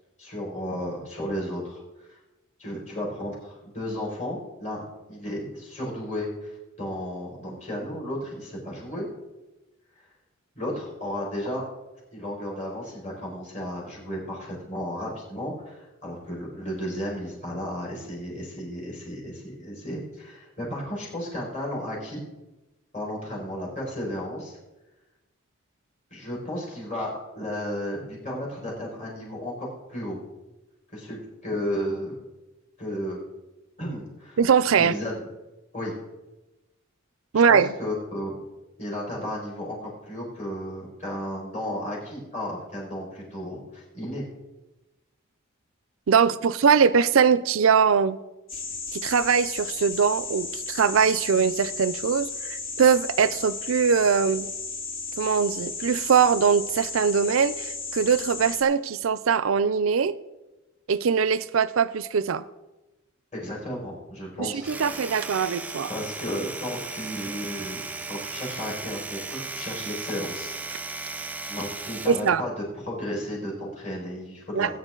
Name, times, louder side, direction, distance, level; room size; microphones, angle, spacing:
voice 1, 0.2-1.8 2.1-2.2 2.6-4.8 5.1-9.1 10.6-11.6 12.1-22.2 22.9-24.6 26.1-30.2 30.9-32.1 32.8-33.2 33.8-34.4 34.8-35.2 35.7-35.9 37.3-38.4 38.8-44.3 63.3-64.7 65.9-67.8 68.1-70.5 71.5-74.7, equal, 35° left, 5.3 m, -33 dB
voice 2, 34.4-34.9 37.3-37.7 46.1-48.2 48.9-54.5 55.2-60.2 60.9-62.4 64.4-65.9 72.1-72.4 74.6-74.7, right 6 dB, 80° right, 0.5 m, -22 dB
sound 1, 48.5-58.6, left 4 dB, 70° left, 2.8 m, -34 dB
Domestic sounds home sounds, 64.5-72.4, right 3 dB, 10° right, 0.4 m, -36 dB
19.5 x 9.6 x 3.8 m
head